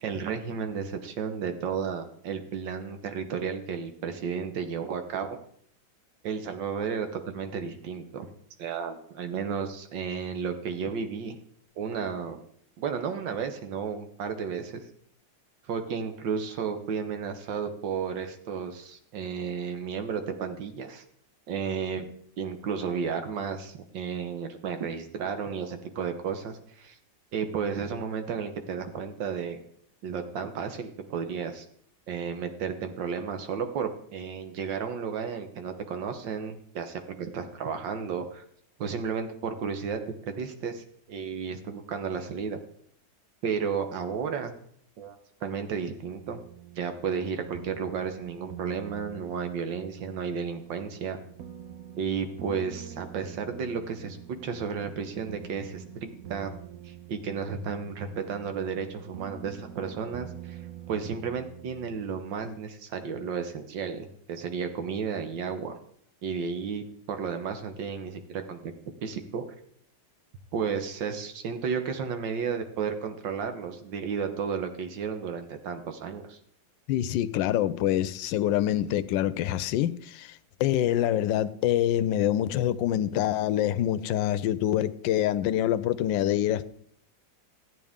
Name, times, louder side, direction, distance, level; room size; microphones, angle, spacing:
voice 1, 0.0-5.4 6.2-8.3 8.6-11.4 11.8-12.4 12.8-14.8 15.7-21.0 21.5-22.1 22.4-27.0 27.3-29.6 30.0-31.7 32.1-38.4 38.8-42.6 43.4-44.5 45.0-45.2 45.4-46.4 46.8-51.2 52.0-56.5 56.8-60.6 60.9-65.8 66.2-68.7 69.0-69.4 70.5-76.4, right 6 dB, 85° right, 1.8 m, -33 dB
sound 1, 45.6-62.0, right 10 dB, 60° right, 1.2 m, -46 dB
voice 2, 76.9-86.7, left 12 dB, 85° left, 1.3 m, -26 dB
13.5 x 9.0 x 3.6 m
omnidirectional pair, 2.0 m